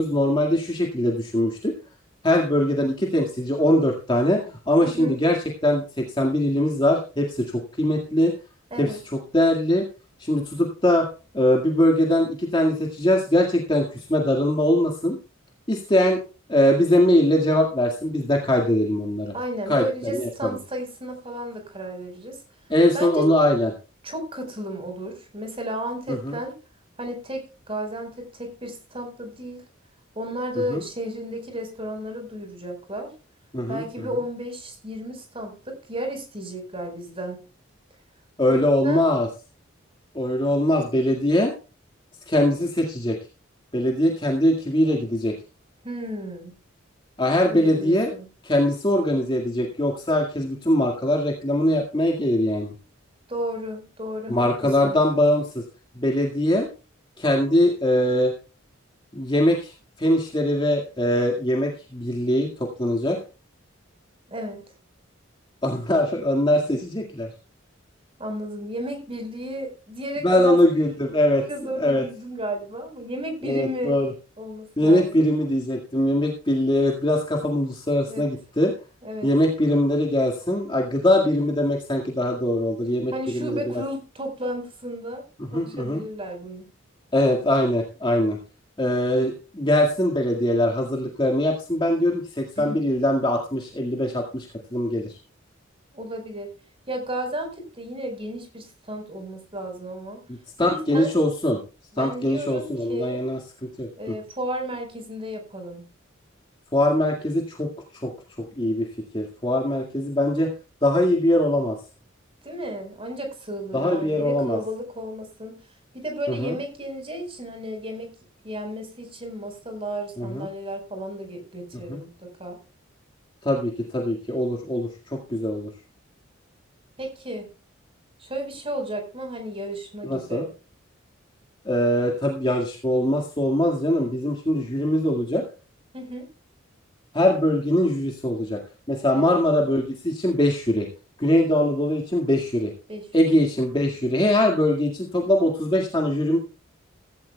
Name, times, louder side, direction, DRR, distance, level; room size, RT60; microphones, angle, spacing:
voice 1, 0.0-1.7 2.2-5.4 5.6-8.3 8.8-9.0 9.3-9.9 10.2-11.1 11.3-15.2 15.7-16.2 16.5-19.3 19.7-20.6 22.7-23.7 26.1-26.4 30.7-30.8 33.5-33.8 38.4-39.3 40.1-41.5 42.3-43.2 43.7-45.4 47.2-48.1 48.4-52.7 54.3-55.6 55.9-56.7 57.2-58.3 59.1-59.7 60.0-63.2 65.6-67.3 70.2-71.5 71.8-72.0 73.4-74.1 74.8-78.7 79.2-83.6 85.4-86.0 87.1-88.4 88.8-95.2 100.6-101.6 102.0-103.4 103.8-104.1 106.7-107.7 108.0-108.1 108.6-108.9 109.1-110.5 110.8-111.8 113.7-114.6 116.3-116.6 120.2-120.5 121.9-122.0 123.4-125.7 130.0-130.4 131.7-135.4 137.1-138.6 138.9-140.9 141.2-142.7 143.1-146.4, left 1 dB, 25° left, 0 dB, 1.9 m, -22 dB
voice 2, 4.8-5.2 8.7-9.0 19.3-22.4 22.9-23.3 24.0-26.5 27.0-29.6 30.1-33.1 33.7-37.4 38.5-39.1 45.8-46.5 47.5-48.3 53.3-55.0 64.3-64.7 68.2-70.6 71.5-74.0 74.4-75.3 78.0-78.3 79.0-79.3 83.1-85.2 85.5-86.7 92.6-92.8 95.9-96.5 96.9-100.2 100.6-101.2 101.9-103.2 104.0-105.8 112.4-115.6 115.9-118.1 118.4-122.6 127.0-127.5 128.2-130.5 135.9-136.3 139.1-139.4 142.9-143.1, equal, 25° right, 4 dB, 4.7 m, -33 dB
15.5 x 15.5 x 2.3 m, 0.34 s
head